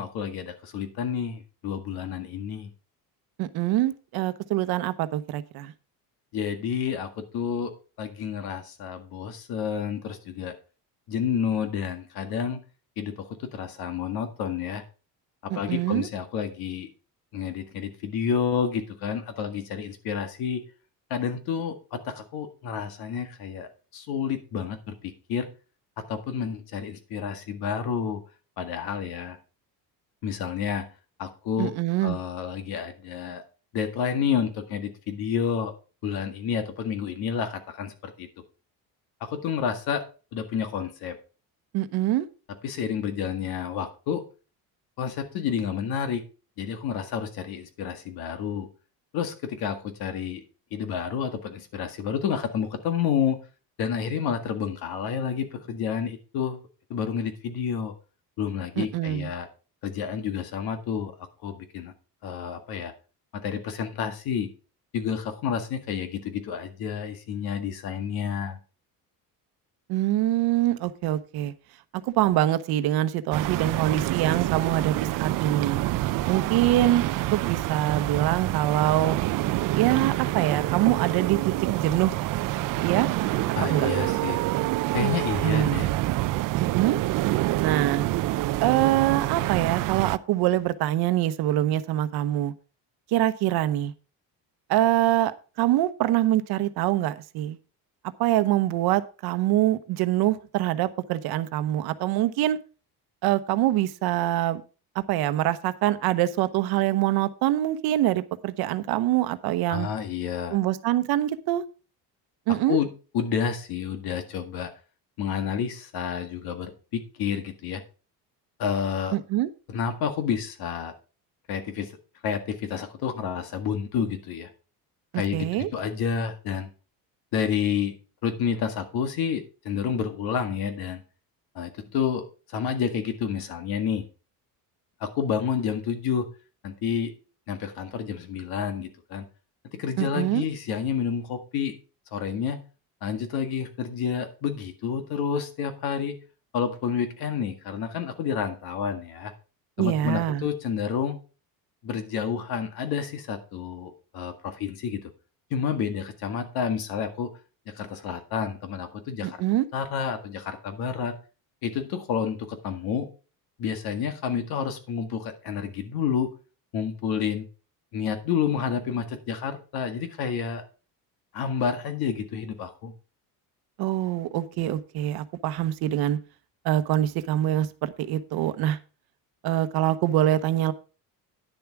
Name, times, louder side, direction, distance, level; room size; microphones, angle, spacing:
voice 1, 0.0-2.7 6.3-10.5 11.1-12.6 13.0-14.8 15.4-16.9 17.3-20.6 21.1-25.5 26.0-28.2 28.6-29.4 30.2-30.9 31.2-31.7 32.0-33.4 33.7-35.7 36.0-38.3 39.2-40.0 40.3-41.2 42.6-44.2 45.0-46.2 46.6-48.7 49.1-50.4 50.7-53.4 53.8-56.6 56.9-57.9 58.4-59.5 59.8-61.1 61.4-61.9 62.2-62.9 63.3-64.5 64.9-68.6 83.6-84.4 84.9-85.9 109.7-110.6 112.7-112.9 113.1-114.7 115.2-117.8 118.6-119.2 119.7-120.9 121.5-121.9 122.2-124.5 125.1-126.7 127.3-127.9 128.2-131.0 131.6-134.1 135.0-136.3 136.6-137.1 137.5-139.3 139.7-141.7 142.1-142.6 143.0-146.2 146.5-149.3 149.8-151.2 151.8-155.1 155.5-157.3 157.7-159.4 159.7-161.2 161.6-163.1 163.6-166.3 166.7-167.5 167.9-170.6 171.3-172.9, left 7 dB, 70° left, 1.8 m, -29 dB
voice 2, 3.4-5.7 15.5-16.1 31.6-32.2 41.7-42.2 58.8-59.3 69.9-71.5 71.9-75.8 76.2-77.0 77.3-79.2 79.7-82.1 82.8-83.1 83.6-83.9 85.4-85.8 86.6-87.0 87.6-88.0 88.6-92.5 93.1-93.9 94.7-97.6 98.2-102.6 103.2-104.6 104.9-109.9 110.5-111.6 112.5-112.8 119.1-119.5 125.3-125.7 140.0-140.4 149.8-150.4 159.2-159.7 173.8-176.2 176.6-178.8 179.4-180.7, right 13 dB, 70° right, 0.9 m, -24 dB
sound 1, 73.3-90.2, right 16 dB, 55° right, 0.5 m, -27 dB
10.5 x 7.0 x 4.7 m
cardioid pair, 160°, 39 cm